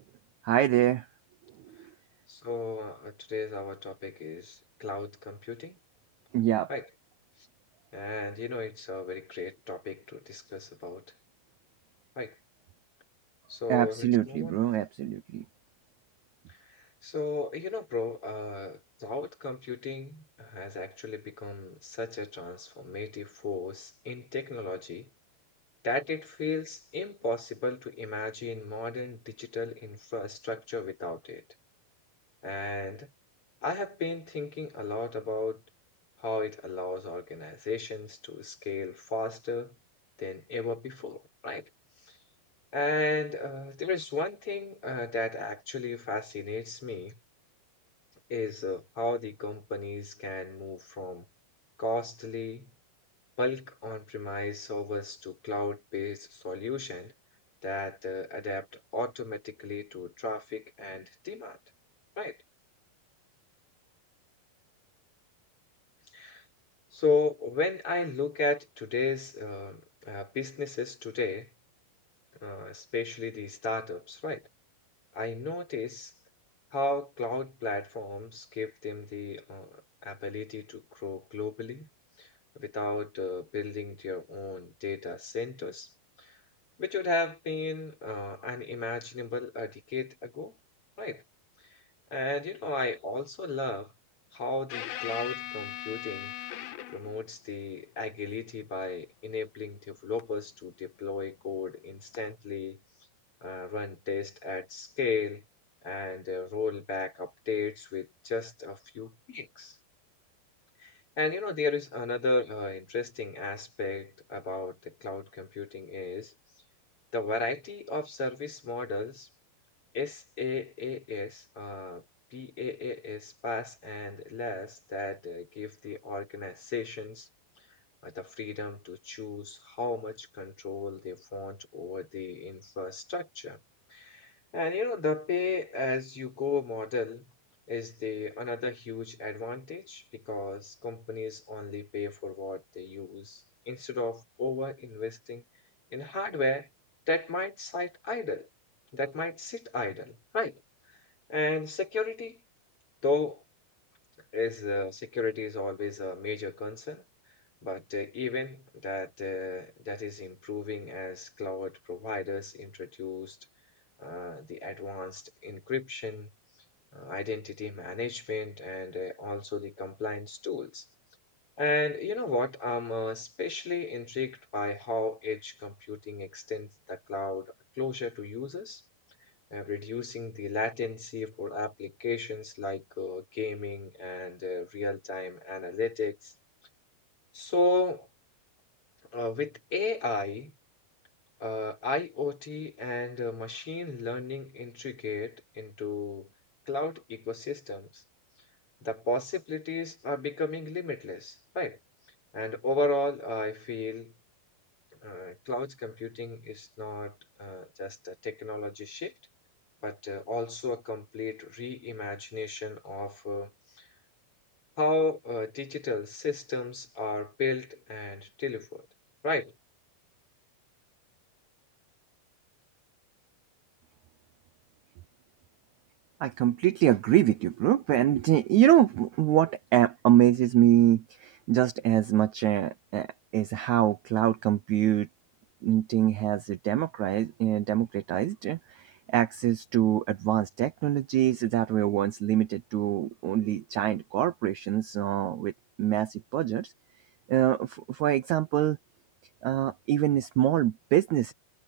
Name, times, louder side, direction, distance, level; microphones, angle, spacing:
voice 1, 0.4-1.1 6.3-6.7 13.7-15.4 226.2-233.1 233.3-235.1 235.6-245.5 245.8-246.7 247.3-248.8 249.4-251.3, right 12 dB, 80° right, 1.7 m, -24 dB
voice 2, 2.3-5.8 6.7-6.9 7.9-11.0 12.2-12.4 13.5-14.6 16.5-25.1 25.8-31.4 32.4-33.1 33.6-35.6 36.2-39.7 40.2-41.6 42.1-42.2 42.7-47.1 48.3-51.2 51.8-52.7 53.4-57.1 57.6-61.6 62.2-62.4 66.1-66.4 66.9-71.5 72.4-74.5 75.1-76.1 76.7-81.9 82.2-82.3 82.6-85.9 86.2-86.4 86.8-90.5 91.0-91.2 92.1-93.9 94.3-96.3 96.9-102.8 103.4-105.4 105.8-109.8 110.8-116.3 117.1-119.3 119.9-122.0 122.3-127.3 128.0-133.6 133.9-137.2 137.7-145.4 145.9-146.7 147.1-148.5 148.9-150.6 151.3-152.4 153.0-153.4 154.3-157.0 157.6-163.4 164.0-166.3 166.9-170.8 171.6-178.8 179.5-186.3 187.3-188.1 189.1-190.5 191.4-196.3 196.7-198.0 198.8-201.8 202.3-204.1 205.0-209.1 209.8-213.5 213.8-213.9 214.8-218.9 219.2-219.5, left 3 dB, 40° left, 4.5 m, -34 dB
sound 1, 94.7-97.2 100.2-100.4 102.2-102.3, left 14 dB, 80° left, 3.0 m, -38 dB
omnidirectional pair, 4.4 m